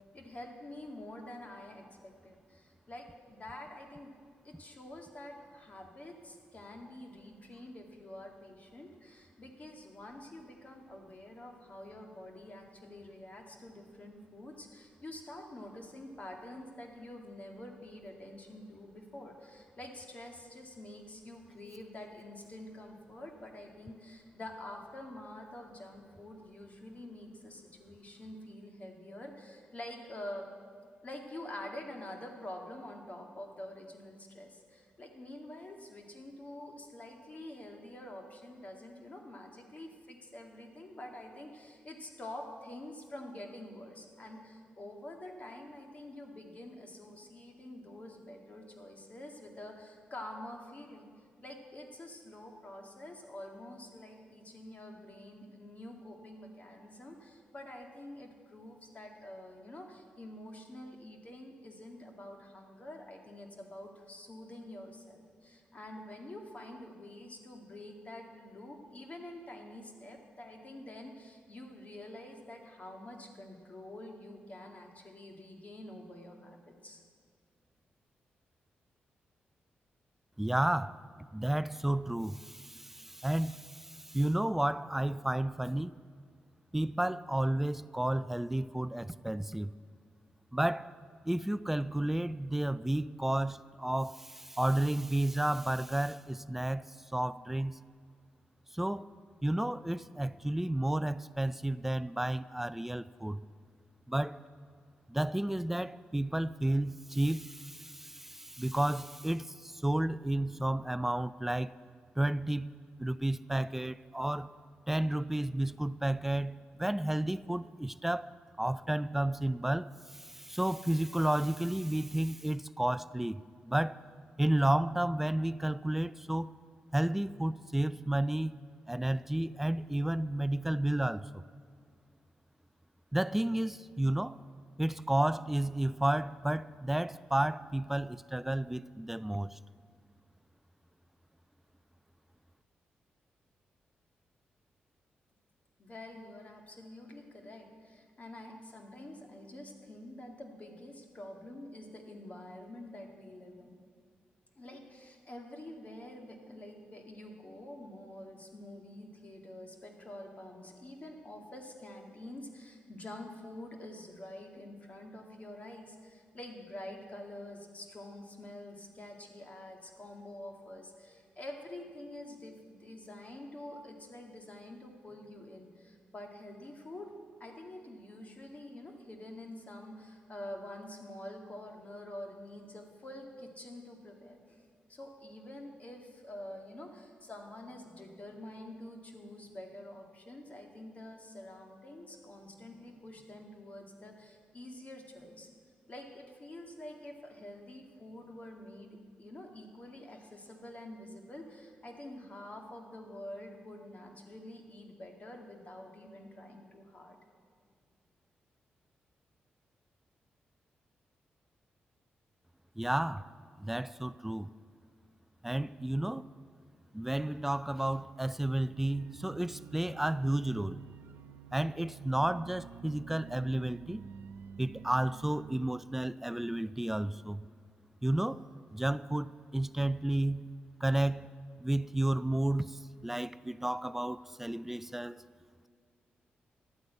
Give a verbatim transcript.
It helped me more than I expected. Like that, I think it shows that habits can be retrained if you are patient, because once you become aware of how your body actually reacts to different foods, you start noticing patterns that you've never paid attention to before. Like stress just makes you crave that instant comfort, but I think the aftermath of junk food usually makes the situation feel heavier, like uh, like you added another problem on top of the original stress. Like meanwhile, switching to slightly healthier option doesn't, you know, magically fix everything, but I think it stops things from getting worse. And over the time, I think you begin associating those better choices with a calmer feeling. Like it's a slow process, almost like teaching your brain a new coping mechanism. But I think it proves that uh, you know emotional eating isn't about hunger. I think it's about soothing yourself. And when you find ways to break that loop, even in tiny steps, I think then you realize that how much control you can actually regain over your habits. Yeah, that's so true. And you know what I find funny? People always call healthy food expensive. But if you calculate the week cost of ordering pizza, burger, snacks, soft drinks, so you know it's actually more expensive than buying a real food. But the thing is that people feel cheap because it's sold in some amount like twenty rupees packet or ten rupees biscuit packet, when healthy food stuff often comes in bulk, so physiologically we think it's costly, but in long term when we calculate, so healthy food saves money, energy, and even medical bill also. The thing is, you know, its cost is effort, but that's part people struggle with the most. Well, you are absolutely correct. And I sometimes I just think that the biggest problem is the environment that we live in. Like everywhere, wh- like where you go, malls, movie theaters, petrol pumps, even office canteens, junk food is right in front of your eyes. Like bright colors, strong smells, catchy ads, combo offers, everything is def- designed to, it's like designed to pull you in. But healthy food, I think it usually, you know, hidden in some uh, one small corner or needs a full kitchen to prepare. So even if uh, you know someone is determined to choose better options, I think the surroundings constantly push them towards the easier choice. Like it feels like if healthy food were made, you know, equally accessible and visible, I think half of the world would naturally eat better without even trying too hard. Yeah, that's so true. And you know, when we talk about accessibility, so it's play a huge role. And it's not just physical availability, it also emotional availability also. You know, junk food instantly connect with your moods, like we talk about celebrations,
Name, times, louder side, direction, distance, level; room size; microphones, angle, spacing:
voice 1, 0.1-4.1 4.4-30.5 31.0-51.1 51.4-77.0 145.8-153.8 154.6-177.1 177.4-184.6 184.9-195.5 195.9-207.2, left 1 dB, 40° left, 2.0 m, -47 dB
voice 2, 80.4-81.0 81.3-86.0 86.7-89.7 90.5-90.9 91.3-97.8 98.7-99.1 99.4-103.4 104.1-104.4 105.1-111.7 112.2-112.7 113.0-114.5 114.9-118.3 118.6-124.0 124.4-126.5 126.9-128.6 128.9-131.4 133.1-134.4 134.8-139.6 212.8-213.3 213.6-214.5 215.4-216.2 216.9-220.8 221.5-224.0 224.6-227.4 228.0-228.4 228.7-230.5 230.8-231.3 231.6-235.2, right 1 dB, 5° right, 0.4 m, -32 dB
sound 1, 218.7-225.6, right 7 dB, 80° right, 0.6 m, -50 dB
12.0 x 9.1 x 8.1 m
cardioid pair, 75°, 4 cm